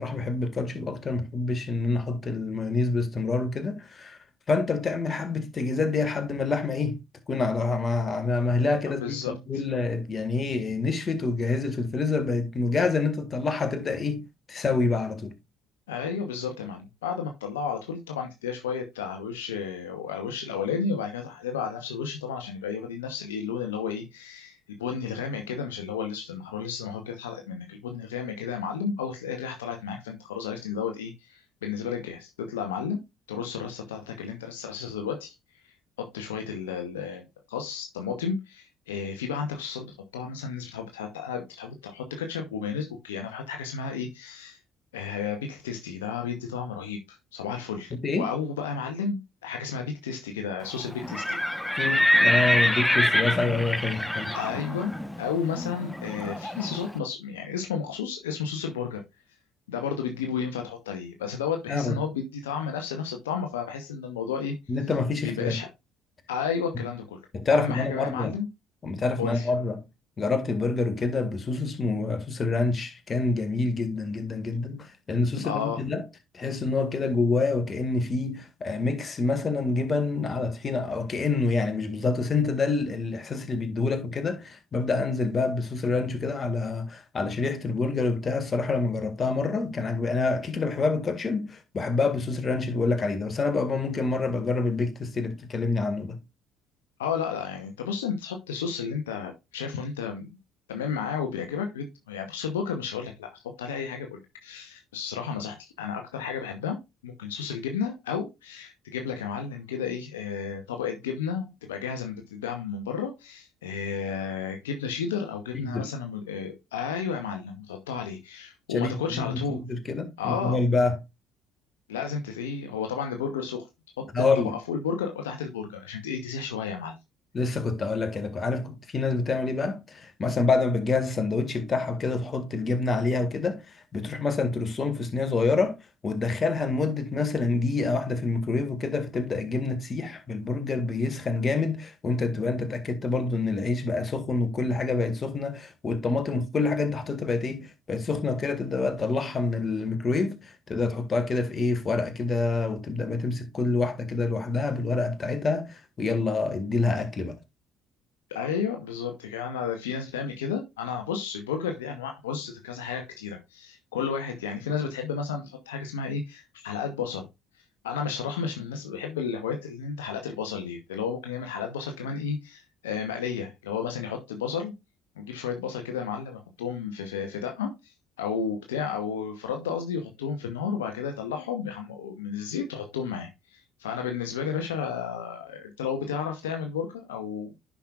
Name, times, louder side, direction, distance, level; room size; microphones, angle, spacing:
voice 1, 0.0-4.2 4.5-7.0 7.3-14.2 14.5-15.3 48.0-48.3 51.7-54.4 61.7-62.0 64.7-65.6 67.3-68.3 68.8-69.8 70.2-76.0 76.3-96.2 115.5-115.9 118.7-120.9 124.1-124.5 127.3-135.7 136.0-157.4, left 3 dB, 40° left, 2.0 m, -27 dB
voice 2, 9.0-9.3 15.9-33.0 33.3-35.3 36.0-37.2 37.5-44.6 44.9-51.4 54.3-54.9 55.2-59.0 59.7-64.6 65.2-65.7 66.3-67.2 67.5-68.5 69.2-69.5 75.4-75.8 97.0-100.3 100.7-106.8 107.0-119.6 120.2-120.6 121.9-123.7 124.0-127.0 158.3-167.3 167.8-174.7 175.2-177.7 178.2-187.6, left 6 dB, 85° left, 0.8 m, -32 dB
Livestock farm animals working animals, 51.0-56.8, left 1 dB, 5° left, 1.1 m, -25 dB
10.0 x 6.1 x 2.4 m
hypercardioid pair, 55°, 0 cm